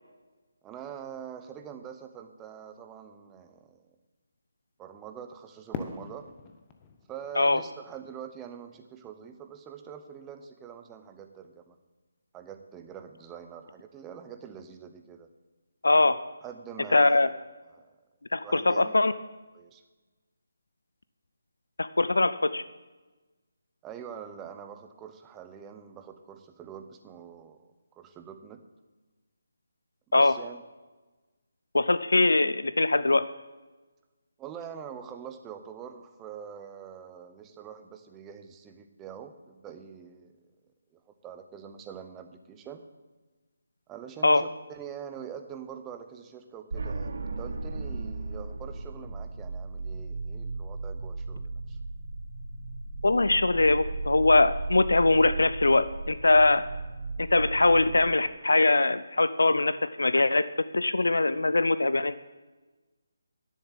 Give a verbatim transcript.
انا خريج هندسه، فانت طبعا آه، برمجه، تخصصي برمجه. اه. فلسه لحد دلوقتي يعني ما مسكتش وظيفه، بس بشتغل فريلانس كده، مثلا حاجات ترجمه، حاجات جرافيك ديزاينر، حاجات اللي هي الحاجات اللذيذه دي كده، اه. لحد انت ما آه، بتاخد الواحد كورسات يعمل اصلا؟ كويس. بتاخد كورسات ولا ما بتاخدش؟ ايوه، لا، انا باخد كورس حاليا، باخد كورس في الويب اسمه كورس دوت نت. بس اه. يعني وصلت فيه لفين لحد دلوقتي؟ والله يعني انا خلصت يعتبر، ف لسه الواحد بس بيجهز السي في بتاعه، بيبدأ ي- يحط على كذا مثلا ابلكيشن علشان يشوف اه. الدنيا يعني، ويقدم برضه على كذا شركة وكده. يعني انت قلت لي يا اخبار الشغل معاك، يعني عامل ايه ايه الوضع جوه الشغل نفسه؟ والله الشغل بص هو متعب ومريح في نفس الوقت. انت انت بتحاول تعمل حاجه، بتحاول تطور من نفسك في مجالك، بس الشغل ما ما زال متعب يعني.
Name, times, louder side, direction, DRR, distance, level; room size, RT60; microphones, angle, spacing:
voice 1, 0.6-3.8 4.8-6.3 7.1-11.8 12.3-15.3 16.4-17.2 17.7-17.9 18.3-18.9 19.5-19.8 23.8-27.6 27.9-28.6 30.1-30.6 34.4-40.3 40.9-42.8 43.9-51.8, right 8 dB, 15° right, 7 dB, 0.7 m, -44 dB
Fireworks, 5.7-8.8, left 5 dB, 20° left, 0.8 m, -42 dB
voice 2, 15.8-16.2 16.9-17.3 18.3-19.1 21.8-22.6 30.1-30.3 31.7-33.3 44.2-44.4 53.0-56.6 57.2-60.5 60.7-62.2, left 2 dB, 90° left, 15 dB, 0.5 m, -22 dB
sound 1, 46.7-58.0, right 2 dB, 65° right, 1.0 m, -36 dB
10.5 x 7.4 x 7.3 m, 1.2 s
figure-of-eight pair, 160°, 0 cm